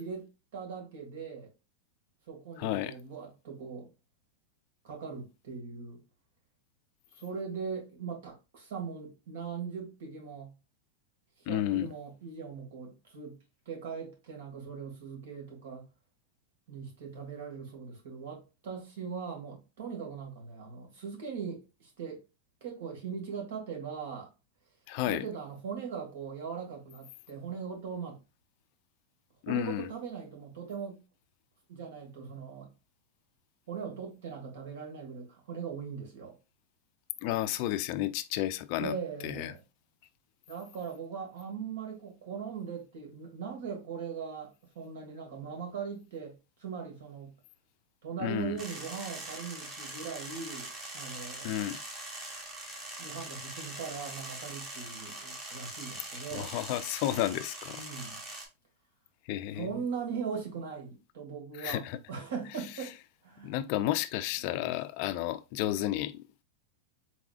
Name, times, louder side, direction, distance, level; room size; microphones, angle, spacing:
voice 1, 0.0-1.5 2.3-3.9 4.8-6.0 7.1-10.6 11.4-13.4 13.7-15.9 16.7-22.2 22.6-24.3 25.0-28.2 29.5-31.0 31.7-32.7 33.7-36.4 38.8-39.6 40.5-47.4 48.0-51.5 53.0-56.5 57.7-58.2 59.5-62.9 63.2-63.6 64.5-64.7, right 6 dB, 70° right, 2.0 m, -40 dB
voice 2, 2.6-2.9 11.5-11.9 24.9-25.2 29.4-29.9 37.2-38.9 39.2-39.5 48.2-48.6 51.4-51.8 56.3-57.8 59.3-59.7 61.6-62.0 63.4-66.2, left 13 dB, 40° left, 0.4 m, -32 dB
sound 1, 48.6-58.5, right 1 dB, 20° right, 1.0 m, -42 dB
4.1 x 3.6 x 2.4 m
supercardioid pair, 165°, 0 cm